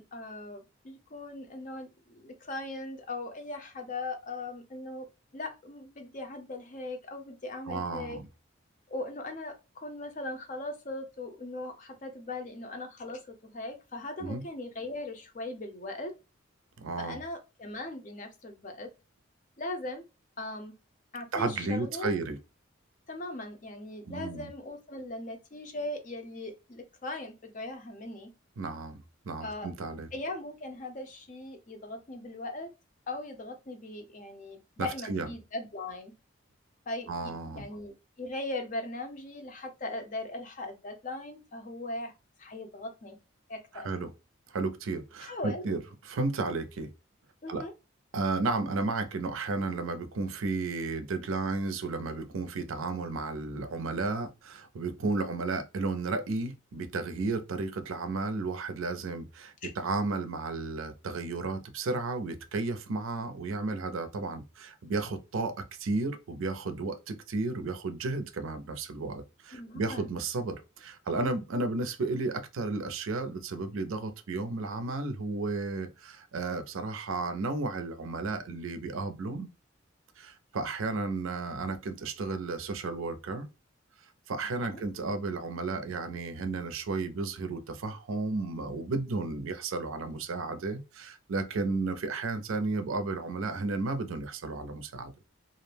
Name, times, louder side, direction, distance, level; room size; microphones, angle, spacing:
voice 1, 0.0-5.1 5.3-8.2 8.9-13.2 13.5-16.1 17.0-18.9 19.6-20.0 20.4-20.7 21.1-22.2 23.1-28.3 29.4-29.7 30.1-32.7 33.1-36.1 36.9-42.1 42.4-43.2 43.5-43.9 45.2-45.6 47.4-47.7 59.6-59.7 69.5-70.1 84.6-84.8, left 2 dB, 40° left, 0.5 m, -39 dB
voice 2, 7.7-8.3 14.2-14.4 16.8-17.2 21.3-22.4 24.0-24.5 28.6-30.1 34.8-35.3 37.1-37.6 43.7-44.1 44.5-46.9 47.5-47.6 48.1-79.5 80.2-83.5 84.3-95.1, right 3 dB, 75° right, 0.5 m, -33 dB
2.4 x 2.0 x 3.2 m
head